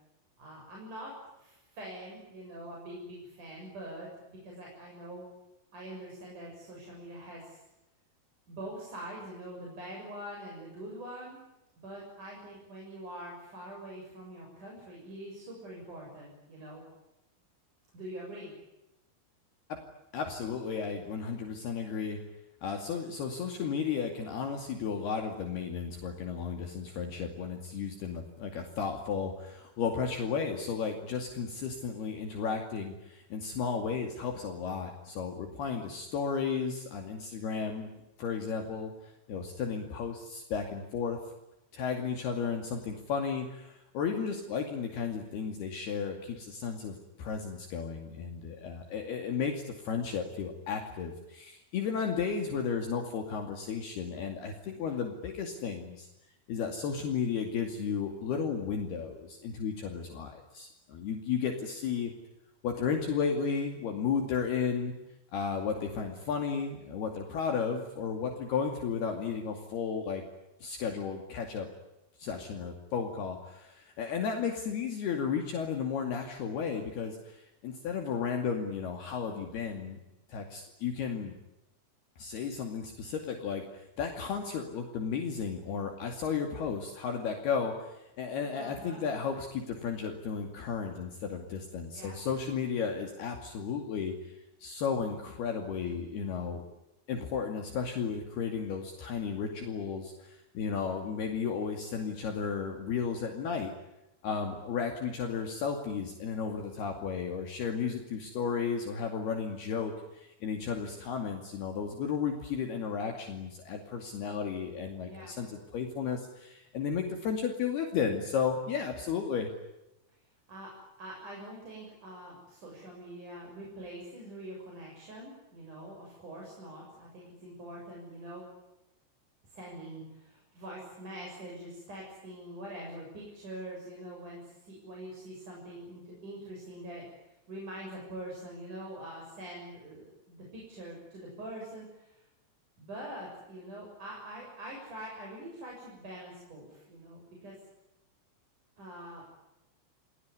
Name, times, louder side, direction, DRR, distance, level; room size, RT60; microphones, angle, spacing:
voice 1, 0.4-5.3 5.7-7.6 8.5-11.4 11.8-16.8 17.9-18.5 88.4-89.0 91.9-92.2 95.8-96.0 115.0-115.4 120.1-128.5 129.4-142.3 142.8-147.6 148.8-149.2, right 1 dB, 40° right, -2 dB, 8.5 m, -44 dB
voice 2, 20.1-22.2 22.6-37.9 38.2-41.2 41.7-56.1 56.5-62.1 62.6-64.9 65.3-70.2 70.6-71.7 72.2-80.0 80.3-81.3 82.2-96.6 97.1-103.7 104.2-119.5, left 6 dB, 60° left, 3 dB, 4.2 m, -34 dB
30.0 x 19.5 x 9.8 m, 0.94 s
omnidirectional pair, 5.4 m